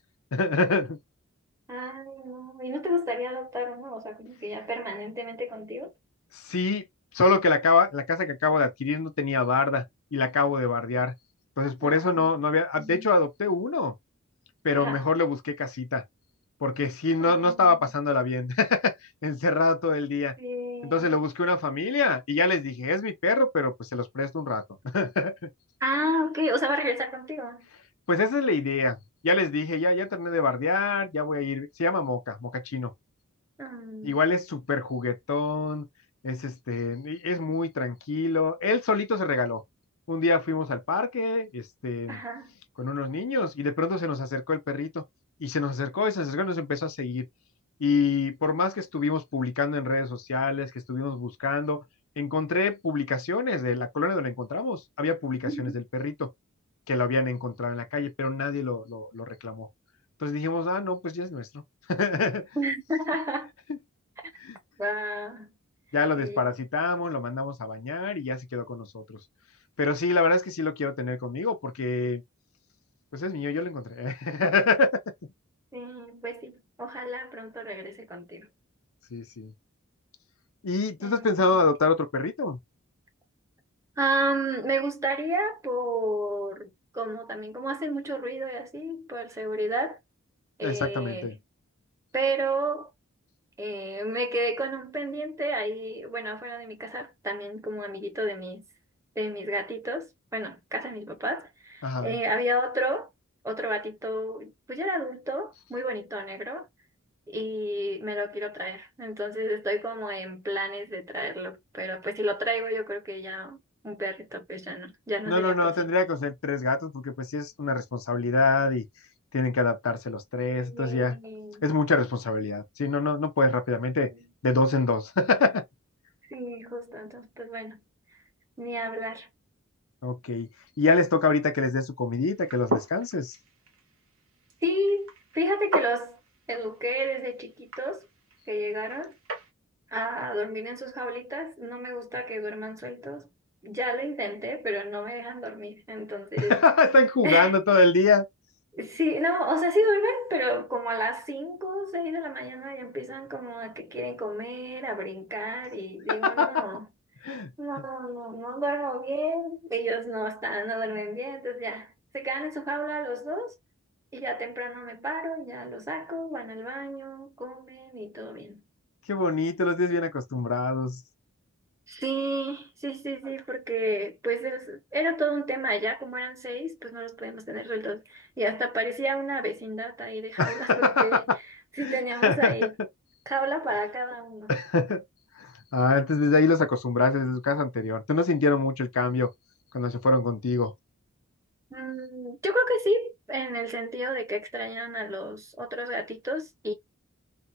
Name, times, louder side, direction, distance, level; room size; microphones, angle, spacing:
voice 1, 0.3-1.0 6.4-6.8 7.1-9.8 10.1-11.1 11.6-13.9 14.6-16.0 16.6-18.9 19.2-20.3 20.8-24.6 24.9-25.5 28.1-29.0 29.2-32.9 34.0-35.9 36.2-39.6 40.1-42.2 42.8-45.0 45.4-47.2 47.8-51.8 52.2-56.3 56.9-59.7 60.2-61.5 61.9-62.5 64.4-64.6 65.9-69.2 69.8-72.2 73.1-75.0 79.1-79.5 80.6-82.6 90.6-91.3 101.8-102.1 115.3-118.9 119.3-121.1 121.6-124.1 124.4-125.6 130.0-130.5 130.8-133.3 146.4-148.2 156.1-156.7 157.2-157.5 169.1-171.0 180.4-181.2 181.8-182.0 182.2-182.5 184.5-185.0 185.4-185.5 185.7-189.3 189.7-190.7, left 3 dB, 75° left, 0.6 m, -25 dB
voice 2, 1.7-5.9 11.8-12.4 12.8-13.1 14.8-15.0 17.2-17.9 20.4-21.3 25.8-27.7 33.6-34.2 42.1-42.5 55.5-55.8 62.6-63.5 64.8-65.5 66.1-66.5 75.7-78.5 81.0-81.6 84.0-90.0 90.6-91.4 92.1-92.9 93.6-98.7 99.2-103.1 103.4-106.7 107.3-113.6 113.8-115.9 120.5-121.7 124.1-124.3 126.3-127.8 128.6-129.3 134.6-136.2 136.5-138.1 138.5-139.1 139.9-143.3 143.6-146.5 147.2-147.5 148.7-156.9 157.6-163.5 164.1-168.6 171.9-181.2 181.7-182.7 183.3-184.5 191.7-196.7, equal, 15° right, 0.7 m, -31 dB
sound 1, 132.3-139.5, right 1 dB, 70° right, 1.2 m, -36 dB
3.4 x 2.2 x 2.6 m
head